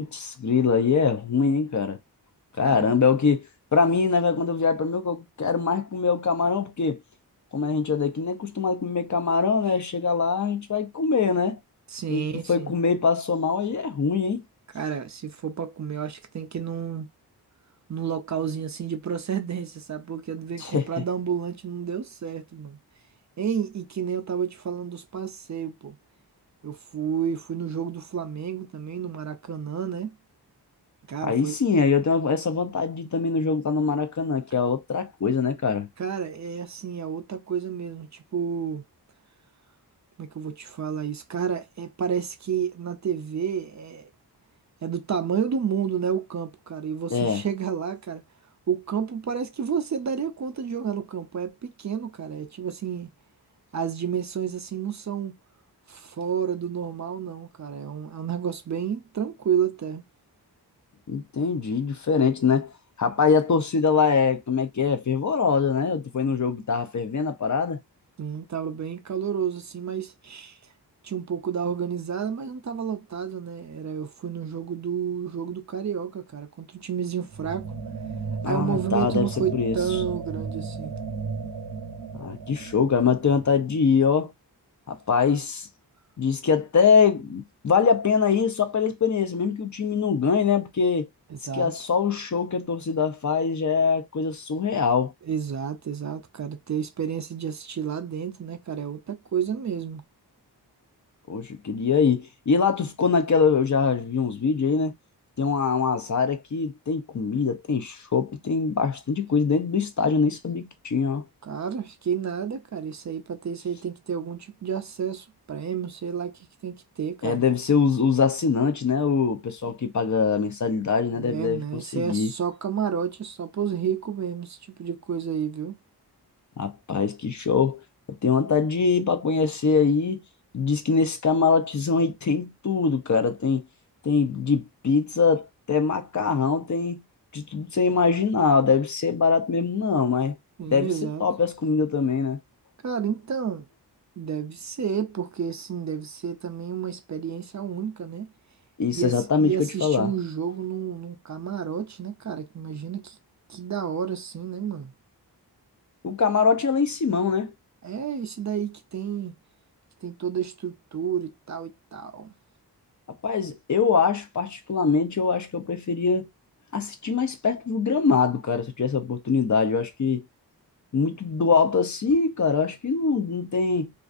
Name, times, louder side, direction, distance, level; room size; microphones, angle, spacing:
voice 1, 0.0-2.0 2.6-3.4 3.7-7.0 7.5-11.6 12.1-14.4 20.6-20.9 31.2-35.9 47.1-47.4 61.1-62.7 63.0-67.8 78.4-79.8 82.2-84.3 84.9-85.7 86.2-91.1 91.5-95.1 101.3-104.9 105.4-111.2 117.2-121.6 121.9-122.3 126.6-127.8 128.2-130.2 130.5-133.6 134.0-137.0 137.3-140.4 140.7-140.9 141.2-142.4 148.8-150.1 156.0-157.5 163.2-166.3 166.7-170.2 170.9-173.9, left 5 dB, 45° left, 0.6 m, -23 dB
voice 2, 2.6-2.9 11.9-12.7 14.7-17.1 17.9-22.8 23.4-26.0 26.6-30.1 31.1-31.6 36.0-38.8 40.2-44.1 44.8-48.2 48.7-53.1 53.7-55.4 55.9-60.0 68.2-70.6 71.0-77.7 78.5-80.9 91.3-91.7 95.2-100.0 111.4-117.4 121.1-125.8 140.6-141.2 142.8-143.7 144.2-148.3 148.9-153.2 153.5-154.9 157.8-159.4 160.0-162.3, right 7 dB, 45° right, 0.4 m, -30 dB
ambient horror, 77.3-84.1, right 5 dB, 70° right, 0.8 m, -35 dB
2.4 x 2.4 x 2.4 m
wide cardioid pair, 90°, 40 cm